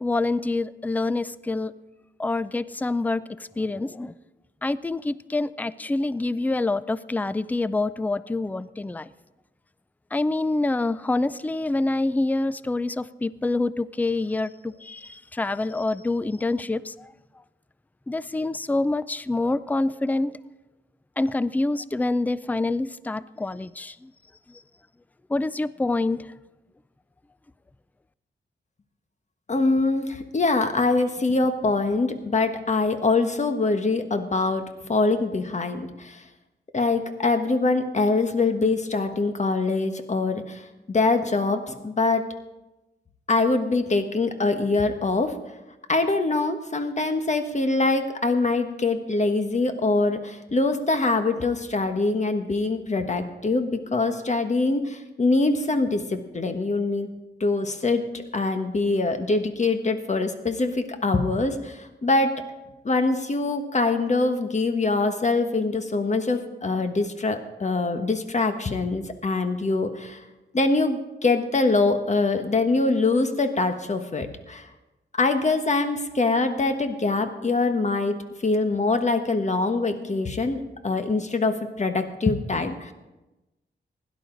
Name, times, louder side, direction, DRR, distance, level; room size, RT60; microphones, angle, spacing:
voice 1, 0.0-1.7 2.2-3.2 3.6-4.1 4.6-9.1 10.1-17.1 18.1-20.3 21.2-24.1 25.3-26.3, left 2 dB, 10° left, 17 dB, 0.4 m, -26 dB
voice 2, 29.5-36.2 36.7-40.6 40.9-42.2 43.3-45.4 45.9-57.1 57.4-62.3 62.8-70.2 70.5-74.7 75.2-78.2 78.4-82.9, left 3 dB, 40° left, 7 dB, 1.3 m, -24 dB
16.5 x 11.0 x 3.9 m, 1.0 s
cardioid pair, 80°, 19 cm